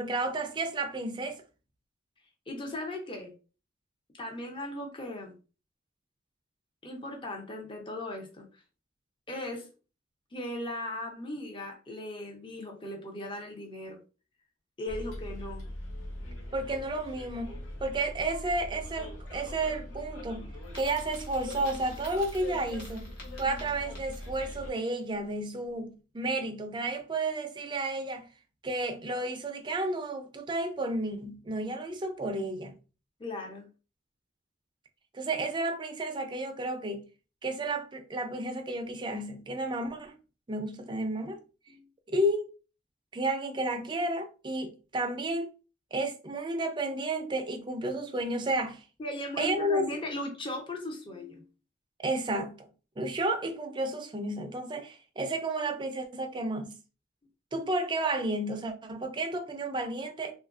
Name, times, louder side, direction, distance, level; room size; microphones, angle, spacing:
voice 1, 0.0-1.4 16.5-17.5 17.8-23.1 23.4-28.3 28.6-32.7 35.1-37.0 37.4-40.1 40.5-41.4 42.1-42.5 43.1-45.5 45.9-48.8 49.4-49.8 52.0-52.7 53.0-56.8 57.5-60.3, right 2 dB, 25° right, 0.4 m, -32 dB
voice 2, 2.5-3.3 4.2-5.3 6.8-8.5 9.3-9.7 10.3-14.0 14.8-15.7 33.2-33.7 41.7-41.8 49.0-51.4, left 1 dB, 25° left, 0.6 m, -37 dB
Bus, 14.9-24.7, left 1 dB, 75° left, 0.8 m, -42 dB
Coin (dropping), 20.6-24.6, left 2 dB, 55° left, 1.0 m, -50 dB
2.9 x 2.4 x 2.4 m
head